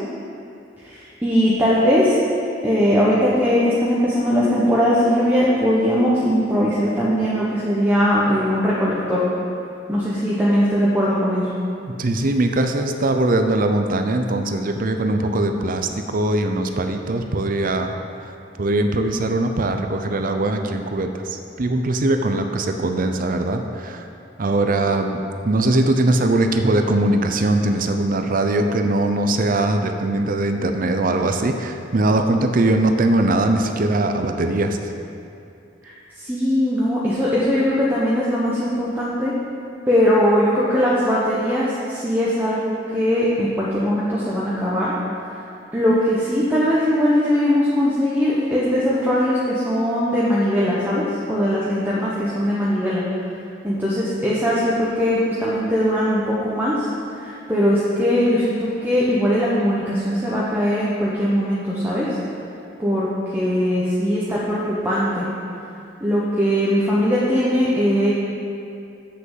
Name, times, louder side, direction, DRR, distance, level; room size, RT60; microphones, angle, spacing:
voice 1, 0.8-2.2 2.6-9.3 9.9-11.5 35.8-35.9 36.2-39.3 39.9-44.9 45.7-51.0 51.3-53.0 53.6-56.9 57.2-62.1 62.8-65.3 66.0-68.1, equal, 10° right, -8 dB, 1.2 m, -20 dB
voice 2, 11.9-17.9 18.6-24.1 24.4-34.9, right 2 dB, 50° right, 6 dB, 0.6 m, -21 dB
7.9 x 6.5 x 7.3 m, 2.6 s
head